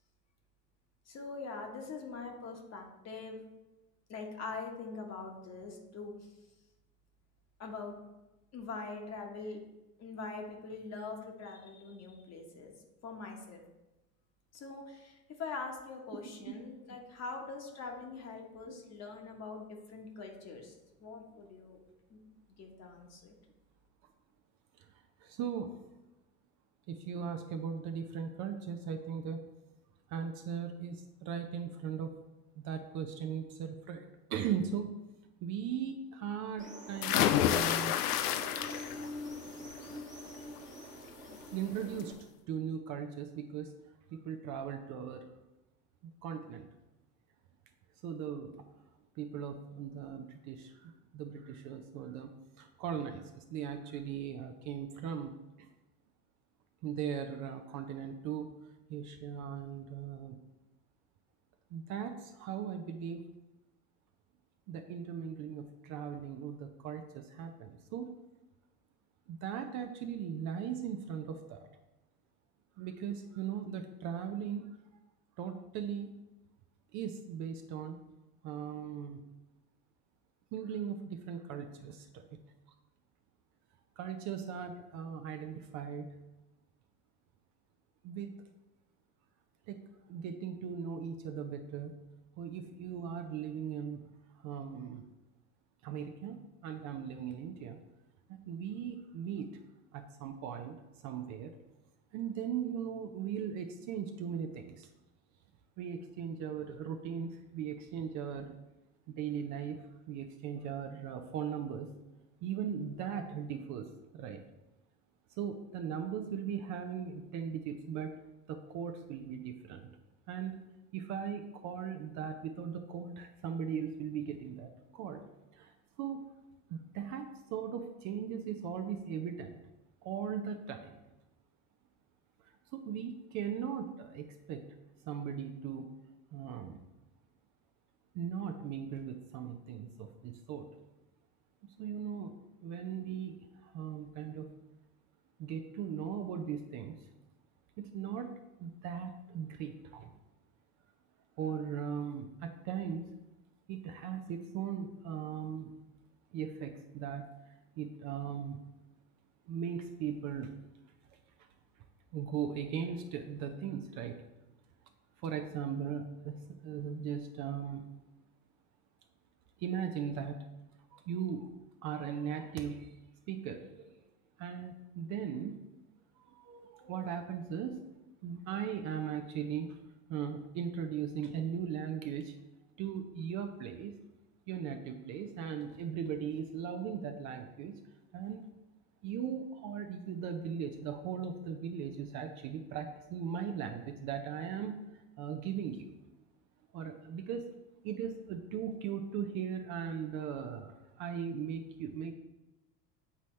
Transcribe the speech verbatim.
So yeah, this is my perspective. Like I think about this too, about why travel, why people love to travel to new places. For myself, so if I ask you a question, like how does traveling help us learn about different cultures? What would you give the answer to? So, if you ask about the different cultures, I think the answer is right in front of that question itself, right? So, we are kind of introduced to new cultures because people travel to our continent. So the people of the British, the Britishers or the colonizers, they actually uh, came from their uh, continent to Asia, and uh, that's how I believe the intermingling of traveling or the cultures happen. So that actually lies in front of that, because you know the traveling totally is based on um, mingling of different cultures, right? Cultures are uh, identified with like getting to know each other better. Or if you are living in um, America and I'm living in India, and we meet at some point somewhere, and then you know we'll exchange too many things. We exchange our routines, we exchange our daily life, we exchange our uh, phone numbers. Even that differs, right? So the numbers will be having ten digits, but the codes will be different. And if I call that without the code, somebody else will be getting that code. So that sort of changes is always evident all the time. So we cannot expect somebody to um, not mingle with some things of this sort. So you know when we um, kind of get to know about these things, it's not that great, or um, at times it has its own um, effects that it um, makes people go against the things, right? For example, s- uh, just um, imagine that you are a native speaker, and then what happens is I am actually uh, introducing a new language to your place, your native place, and everybody is loving that language. And you or you, the village, the whole of the village is actually practicing my language that I am uh, giving you, or because it is uh, too cute to hear, and uh, I make you make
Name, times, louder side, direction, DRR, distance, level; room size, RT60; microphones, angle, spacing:
voice 1, 1.1-3.4 4.1-6.3 7.6-8.0 8.5-9.6 10.0-12.7 13.0-13.6 14.5-20.7 21.0-21.8 22.1-23.3, left 4 dB, 35° left, 2 dB, 1.2 m, -43 dB
voice 2, 24.9-25.7 26.9-29.4 30.1-32.1 32.6-35.1 35.4-38.0 41.5-42.2 42.5-43.7 44.1-45.3 46.2-46.7 48.0-48.5 49.2-55.7 56.8-58.5 58.9-60.4 61.7-63.2 64.7-68.1 69.3-71.7 72.8-74.7 75.4-76.1 76.9-78.0 78.4-79.2 80.5-82.3 84.0-86.1 88.0-88.4 89.7-91.9 92.4-94.1 94.4-95.0 95.8-97.8 98.3-99.6 99.9-101.6 102.1-104.9 105.8-108.5 109.1-109.8 110.1-111.9 112.4-114.4 115.4-118.1 118.5-119.9 120.3-120.6 120.9-125.2 125.5-125.7 126.0-126.3 126.7-129.6 130.0-131.0 132.4-134.7 135.1-135.9 136.3-136.8 138.1-140.7 141.6-144.5 145.4-147.0 147.8-148.3 148.6-150.1 151.4-153.1 153.7-155.7 156.3-158.6 159.5-160.5 162.1-164.2 165.2-167.9 169.6-170.4 170.9-171.5 171.8-172.9 173.3-174.0 174.4-175.6 176.2-177.8 178.2-179.8 180.1-182.5 182.8-184.0 184.5-187.8 188.1-188.5 189.0-195.9 196.7-197.5 197.8-202.1, right 8 dB, 40° right, 6 dB, 0.6 m, -39 dB
sound 1, 36.6-42.1, equal, 15° right, 1.1 m, -46 dB
sound 2, 37.0-39.1 39.5-39.9 41.3-41.4 41.8-41.9, left 11 dB, 75° left, 0.5 m, -29 dB
8.2 x 4.1 x 3.2 m, 1.0 s
hypercardioid pair, 80°, 47 cm